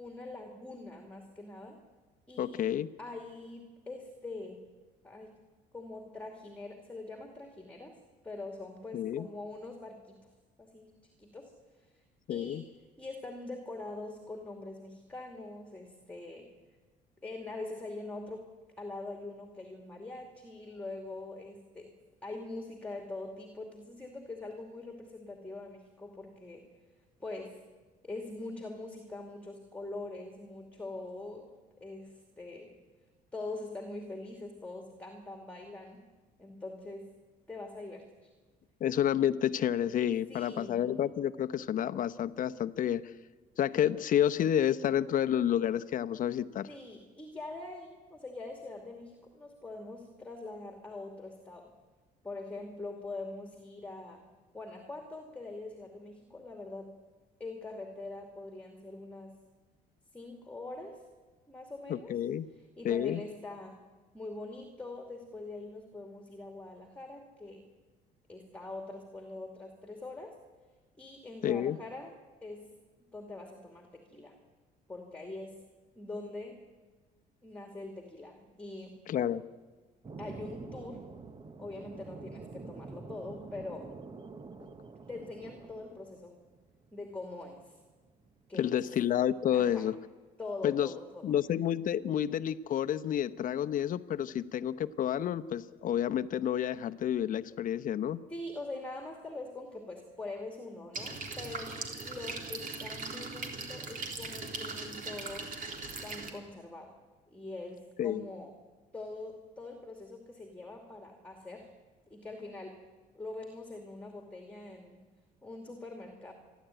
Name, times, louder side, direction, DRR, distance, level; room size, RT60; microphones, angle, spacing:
voice 1, 0.0-1.8 2.3-2.6 3.0-4.6 5.0-5.3 5.7-8.0 8.2-10.2 10.6-10.9 11.2-11.5 11.8-12.0 12.3-12.7 13.0-16.5 17.2-18.4 18.8-21.9 22.2-26.6 27.2-27.6 28.0-31.5 31.8-32.8 33.3-36.0 36.4-37.1 37.5-38.3 40.3-40.8 46.7-51.7 52.2-54.2 54.5-57.0 57.4-59.4 60.1-61.0 61.5-62.1 62.5-63.8 64.1-67.7 68.3-70.3 71.0-72.1 72.4-72.7 73.1-74.4 74.9-75.6 76.0-76.6 77.4-78.9 80.2-81.0 81.6-83.9 85.1-86.4 86.9-87.8 88.5-88.7 89.5-89.9 90.4-91.3 98.3-101.8 102.0-105.5 106.0-107.0 107.3-108.5 108.9-111.7 112.1-112.8 113.1-115.0 115.4-116.3, left 2 dB, 10° left, 3 dB, 2.5 m, -43 dB
voice 2, 2.4-2.9 8.9-9.3 12.3-12.6 38.8-43.0 43.6-46.7 61.9-62.5 62.8-63.2 71.4-71.8 79.1-79.4 88.5-90.0 90.6-90.9 91.2-98.2 108.0-108.2, left 10 dB, 55° left, 11 dB, 0.9 m, -30 dB
sound 1, 80.0-90.0, right 4 dB, 30° right, 1.2 m, -47 dB
sound 2, 100.9-106.3, right 3 dB, 55° right, 3.7 m, -40 dB
28.0 x 11.5 x 9.2 m, 1.4 s
cardioid pair, 110°, 17 cm